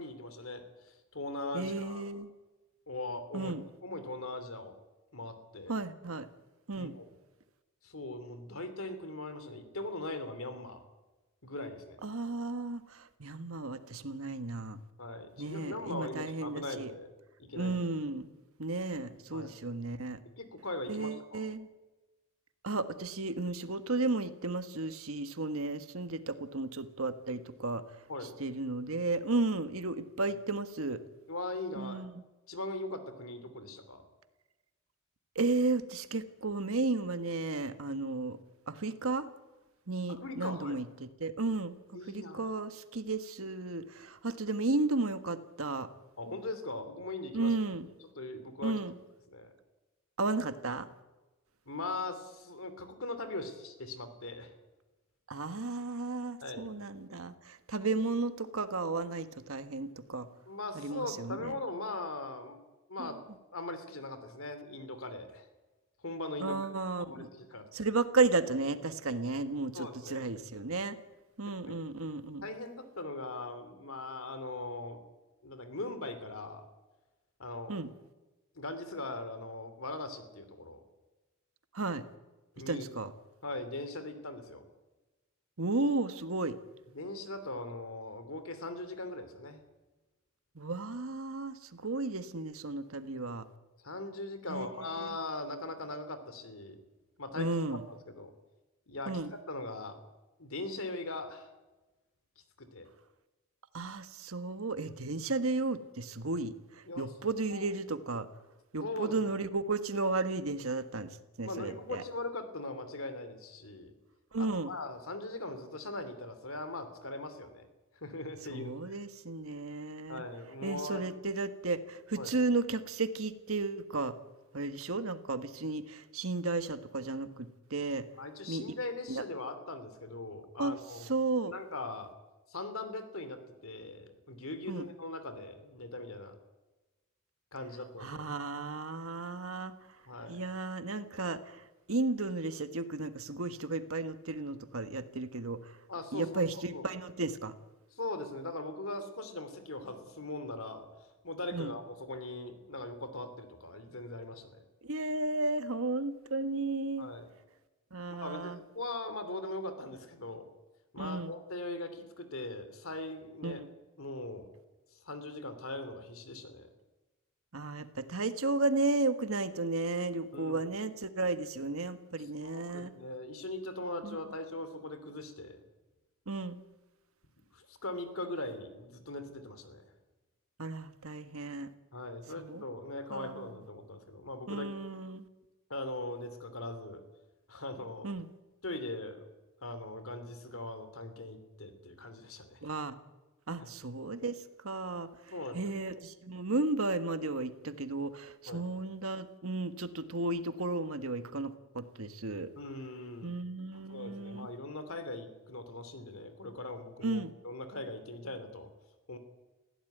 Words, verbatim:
に行きましたね。東南アジアは、主に、うん。主に東南アジアを回って、はいはい。うん。もう、そう、もう大体の国回りましたね。行ったことないのがミャンマーぐらいですね。ああ、ミャンマーは私もないな。はい。ちなみにミャねえ、ンマーは今大今変だし。危ないので、行けうないんで。ん。ねえ、そうはい。ですよね。結構海外行えきましたか？ー、あ、私、うん、仕事でも行ってますし、そうね、住んでたこともちょっとあったりとかはい。しているので、うん、いろ、いっぱい行ってます。うわー、いいな。うん。一番良かった国どこでしたか？ええ、私結構メインはね、あの、アフリカにアフリカ、はい。何度も行ってて、うん、アフリカいいな。好きです。あとでもインドも良かった。あ、本当ですか？僕もインド行きうましたけど、ん、ちょっと僕は行きたかっうん。たですね。合わなかった。まあ、す過酷の旅をししてしまって、ああー、そうはい。なんだ。食べ物とかが合わないと大変とかまあ、ありまそう、すよね。食べ物、まあ、まあ、あんまり好きじゃなかったですね。インドカレー。本場のインドカレーがあんまりああ、好きじゃなかったです。そればっかりだとね、確かにね、もうちょっとそうなんですよ。辛いですよね。うんうんうんう大ん。変だったのが、まあ、あの、なんだっけ、ムンバイから、あの、うん。ガンジス川あるあの、ワラナシっていうところはい。行ったんですに、か？はい、電車で行ったんですよ。おおー、すごい。電車だと、あの、合計さんじゅうじかんぐらいですかね。うわあ、すごいですね、その旅は。さんじゅうじかんは、ええ、まあ、なかなか長かったし、まあ、う退屈もあったんですん。けど、いや、うん。きつかったのが、電車酔いがきつくて、あ、そう。え、電車で酔うってすごい。いや、よっぽど揺れるとか、よっぽど乗りそうですね。心地の悪い電車だったんですね、まあ、乗り心地それって。悪かったのは間違いないですし、あと、うん。まあ、さんじゅうじかんもずっと車内にいたら、それはまあ、疲れますよね。っていうので。そうですね。はい、え、それっもてだってう、普はい。通の客席っていうか、あれでしょ、なんか別に寝台車とかじゃなくっまあ、一て、み、応寝台列車ではあったんですけど、ああ、の、なんそか、三段ベッドになってて、ぎゅうぎゅうう。うん。詰めの中で寝たみたいな感じだったので、はあ。いはい。やー、なんか、インドの列車ってよくなんかすごい人がいっぱい乗ってるのとかやってるけど、あ、そうそうやっぱり人いっぱい乗っそうそう。てんすか？そうですね。だから僕が少しでも席を外すもんなら、もう誰かがうん。もうそこになんか横たわってるとか、全然ありましたね。いえ、本当に。はい。まあ別にそこあはまあどうでもよかったんですけど、あ、うまあ思っん。たよりがきつくて、最ね、うん。もうさんじゅうじかん耐えるのが必死でしたね。ああ、やっぱり体調がね、良くないとね、旅うん。行はね、辛いですよね、やっぱりそうですね。ね。一緒に行った友達は体調をそこで崩して、うん。ふつかみっかぐらいずっと熱出てましたね。あら、大変。はい。それちょっそとね、うかわいそうだなとか。思ったんですけど、まあうー僕だけ、ん。あの、熱かからず、あの、うん。一人で、あの、ガンジス川の探検行ってっていう感じでしたね。は、あ、そうですか。そうなんですよ。ええ、私もムンバイまでは行ったけど、そはい。んな、うん、ちょっと遠いところまでは行かなかったです。うーうーん。そうですね。まあ、いん。ろんな海外行くのを楽しんでね、これからも僕うん。もいろんな海外行ってみたいなと思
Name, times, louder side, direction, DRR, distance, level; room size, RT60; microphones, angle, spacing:
voice 1, 0.0-2.0 2.9-3.5 3.8-4.8 5.1-5.7 6.8-7.1 7.8-10.8 11.4-12.0 15.0-17.1 17.4-17.8 19.3-19.5 20.4-21.5 28.1-28.3 31.3-32.0 32.5-34.0 40.1-40.8 41.9-42.5 46.2-47.5 48.2-48.7 49.3-49.5 51.7-54.5 56.4-56.7 60.5-62.6 62.9-63.2 63.5-65.5 66.0-66.6 67.0-67.7 69.7-70.2 71.4-71.8 72.4-75.0 75.4-76.6 77.4-77.8 78.6-80.8 82.6-82.9 83.4-84.6 86.9-89.6 93.8-96.8 97.2-97.5 97.9-98.3 98.9-100.0 100.4-101.5 102.6-102.9 106.9-107.1 107.5-107.7 108.8-109.2 111.4-113.9 114.4-117.7 118.0-118.8 120.1-121.0 122.2-122.3 128.2-131.1 131.4-132.1 132.5-136.3 137.5-138.2 140.1-140.4 145.9-146.4 146.7-146.9 148.0-150.9 151.2-154.5 157.0-157.3 158.1-160.5 160.9-163.6 164.0-164.5 165.0-166.7 170.3-170.6 172.4-175.6 177.5-179.8 181.9-184.7 185.7-187.0 187.5-188.1 188.6-189.2 189.6-192.6 193.6-193.7 195.3-195.7 198.5-198.6 202.6-203.3 203.9-208.7 209.1-209.2, left 2 dB, 80° left, 10 dB, 3.0 m, -40 dB
voice 2, 1.5-2.3 3.3-3.6 5.7-6.3 6.7-6.9 12.0-14.8 15.4-16.9 17.5-18.3 18.6-20.2 20.9-21.7 22.6-27.8 28.4-31.0 31.7-32.2 35.3-38.4 38.7-39.3 39.9-45.9 47.3-47.9 48.6-49.0 50.2-50.9 55.3-60.3 60.7-61.5 63.0-63.2 66.4-67.3 67.7-70.9 71.4-72.4 77.7-77.9 81.7-82.0 82.7-83.1 85.6-86.6 90.5-93.4 94.5-95.2 97.4-97.8 99.1-99.3 103.7-108.3 108.7-112.0 114.3-114.7 118.5-120.2 120.6-124.1 124.5-128.1 128.5-128.8 129.1-129.2 130.6-130.8 131.1-131.5 134.7-134.8 138.0-139.7 140.3-145.8 146.1-147.5 151.5-151.7 154.8-157.1 157.9-158.6 161.0-161.3 163.4-163.7 167.5-172.9 174.0-174.2 176.3-176.6 180.6-181.7 182.4-182.6 183.1-183.5 184.5-185.2 188.0-188.3 192.6-193.0 193.5-194.4 194.6-202.5 203.2-204.5 207.0-207.3, right 3 dB, 85° right, 11 dB, 1.5 m, -34 dB
20.0 x 16.0 x 9.3 m, 1.1 s
head